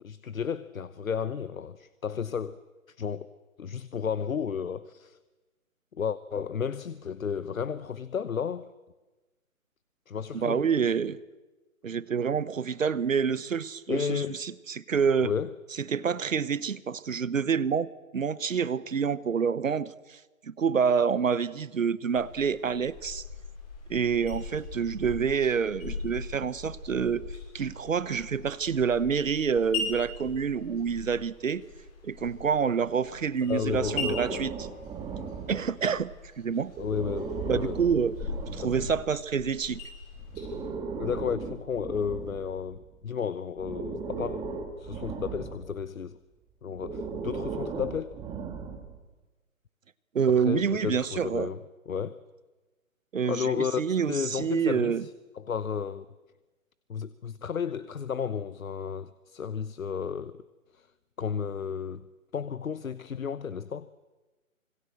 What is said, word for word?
Je te dirais que t'es un vrai ami. Alors, tu t'as fait ça, genre, juste pour amour. euh, ouais, même si t'étais vraiment profitable, là, tu m'as surpris. Bah oui, et j'étais vraiment profitable, mais le seul, le seul Et, souci, c'est que ouais, c'était pas très éthique parce que je devais men- mentir aux clients pour leur vendre. Du coup, bah, on m'avait dit de, de m'appeler Alex. Et en fait, je devais, euh, je devais faire en sorte euh, qu'ils croient que je fais partie de la mairie euh, de la commune où ils habitaient et comme quoi on leur offrait une ah ouais, ouais, isolation gratuite. Excusez-moi. ouais, ouais, Bah, du coup, ouais. euh, je trouvais ça pas très éthique. D'accord, ouais, je comprends. Euh, mais euh, dis-moi, genre, euh, à part ce centre d'appel, est-ce que vous avez essayé ça? Genre, euh, d'autres centres d'appel? Euh, Après, Oui, oui, bien peut-être, sûr. euh, ouais. Euh, j'ai Alors, euh, essayé c'était dans quel aussi. euh, service? À part, euh, vous, vous travaillez précédemment dans un service euh, comme euh, tant que conseiller clientèle, n'est-ce pas?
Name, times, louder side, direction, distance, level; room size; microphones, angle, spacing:
voice 1, 0.0-2.6 2.9-3.3 3.6-5.2 5.9-8.7 10.1-10.6 13.9-14.4 15.2-15.5 33.5-34.5 36.8-37.8 38.6-38.8 41.0-44.5 44.8-46.2 46.6-48.1 50.3-51.6 51.9-52.2 53.2-53.8 54.1-55.1 55.3-56.0 56.9-60.4 60.7-60.9 61.2-62.1 62.3-63.9, left 7 dB, 70° left, 1.1 m, -33 dB
voice 2, 10.3-11.2 11.8-15.3 15.9-23.2 23.9-27.2 27.5-31.6 32.0-34.7 35.5-36.1 36.4-36.7 37.5-38.1 38.5-39.8 50.1-51.5 53.1-55.0, right 6 dB, 65° right, 1.3 m, -27 dB
sound 1, 22.1-40.7, left 4 dB, 25° left, 6.5 m, -41 dB
Breathing, 33.5-35.9 36.7-39.0 40.1-43.0 43.6-45.8 46.7-49.0, right 4 dB, 10° right, 2.1 m, -37 dB
26.0 x 23.5 x 7.9 m
figure-of-eight pair, 145°, 42 cm